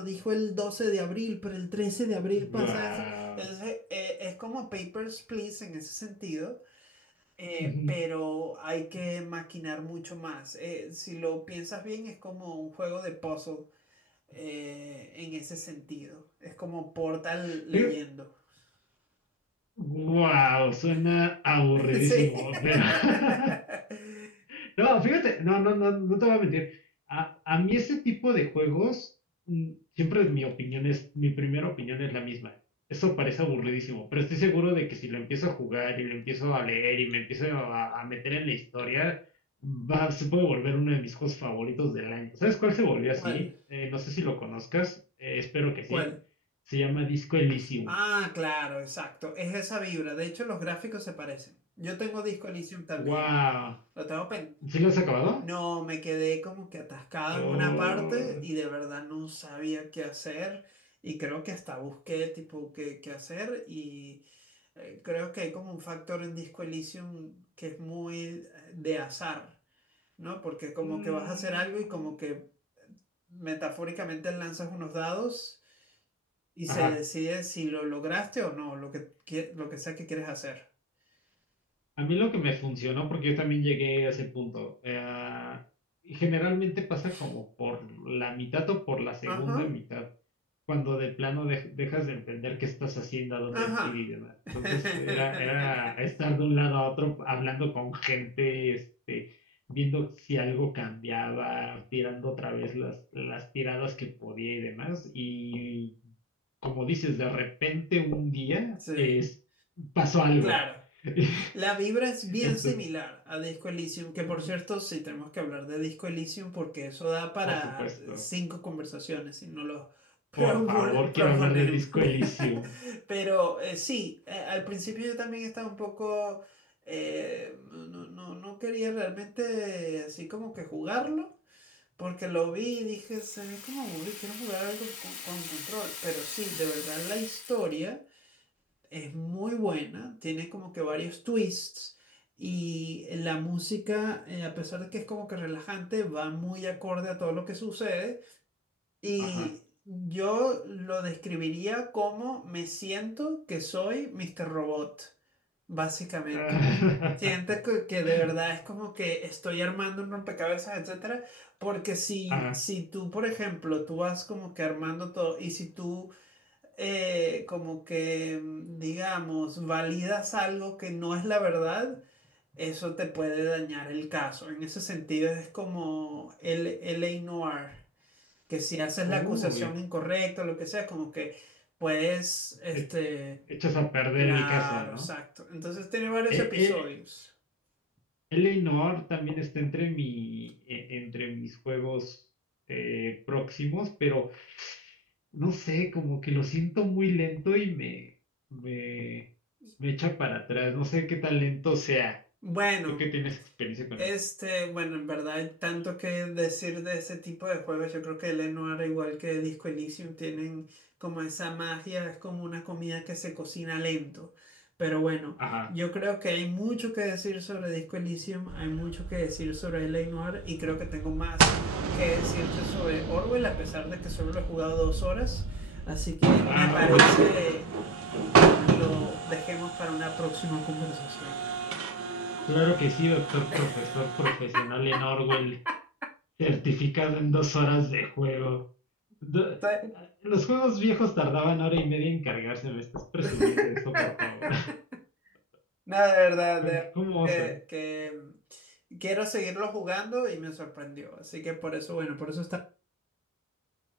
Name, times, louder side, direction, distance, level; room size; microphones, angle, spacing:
voice 1, 0.0-3.1 3.4-6.6 7.4-13.6 14.3-18.0 21.9-24.3 43.2-43.5 45.9-46.2 47.9-51.4 51.8-53.3 54.0-54.5 55.4-60.6 61.0-64.1 64.8-69.5 70.2-72.4 73.3-75.5 76.6-80.6 87.1-87.3 89.3-89.7 93.5-94.0 94.5-95.9 108.9-109.1 110.4-110.7 111.5-119.8 120.3-126.4 126.9-131.3 132.0-138.0 138.9-141.9 142.4-148.2 149.0-149.6 149.9-155.1 155.7-156.4 157.2-166.2 166.8-172.0 172.5-177.8 178.5-181.5 181.8-183.4 184.2-187.3 199.6-199.7 202.4-203.0 204.0-214.3 214.8-215.4 215.7-221.5 221.9-227.8 228.7-231.4 233.5-233.8 234.2-235.8 239.6-239.9 243.2-244.8 245.9-246.8 247.2-248.6 248.9-252.6, equal, 10° right, 0.6 m, -33 dB
voice 2, 2.5-3.5 7.6-7.9 15.5-15.7 17.7-17.9 19.8-23.6 24.5-26.8 27.1-29.1 29.5-32.5 32.9-39.2 39.6-46.0 46.7-47.9 53.0-53.8 54.7-55.4 57.3-58.4 70.8-72.0 76.7-76.9 82.0-85.6 86.0-90.0 90.7-94.2 94.5-98.8 99.1-99.2 99.7-105.9 106.6-109.3 109.8-110.6 111.0-111.5 112.4-112.8 114.3-114.5 117.4-118.2 120.4-122.7 149.2-149.5 156.3-157.3 158.1-158.3 162.3-162.6 179.1-179.7 182.7-182.8 183.5-185.1 186.3-186.7 188.3-192.2 192.7-194.9 195.3-198.1 198.5-199.2 199.8-202.2 203.0-204.1 215.4-215.7 226.5-227.0 232.5-235.5 236.4-238.6 239.2-239.6 240.2-244.7 246.6-247.5, left 2 dB, 75° left, 0.8 m, -28 dB
Rattle (instrument), 132.7-137.8, left 7 dB, 35° left, 0.6 m, -41 dB
sound 1, 218.5-234.3, right 4 dB, 75° right, 0.5 m, -28 dB
5.0 x 2.6 x 3.1 m
head